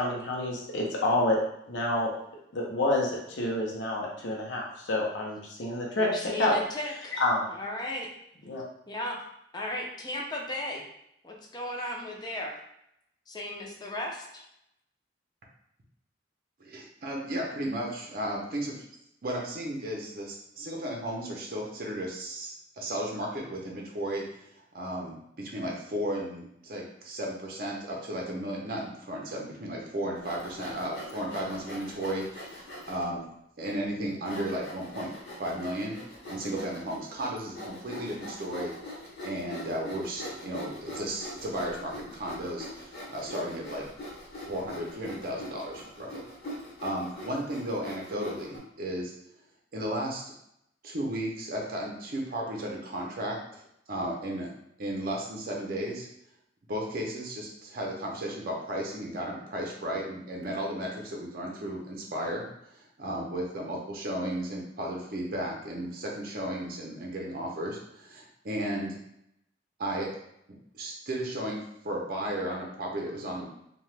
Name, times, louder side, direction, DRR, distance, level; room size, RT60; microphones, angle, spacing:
voice 1, 0.0-1.4 1.7-2.1 2.5-6.1 6.4-6.5 7.1-7.5 8.5-8.6, left 2 dB, 75° left, -2 dB, 0.6 m, -28 dB
voice 2, 6.0-7.2 7.5-8.1 8.9-9.2 9.5-10.8 11.2-12.5 13.3-14.4, left 1 dB, 20° left, 0 dB, 0.5 m, -35 dB
voice 3, 16.6-18.8 19.2-24.5 24.7-33.2 33.6-35.1 35.4-36.0 36.3-38.7 39.2-43.9 44.5-46.2 46.8-49.1 49.7-50.2 50.8-53.4 53.9-54.5 54.8-56.1 56.7-62.5 63.0-69.0 69.8-70.1 70.7-73.4, right 1 dB, 50° right, -1 dB, 0.6 m, -34 dB
Sawing, 30.2-33.0 33.6-33.7 34.2-48.6, left 1 dB, 60° left, 0.9 m, -42 dB
2.8 x 2.2 x 3.2 m, 0.77 s
head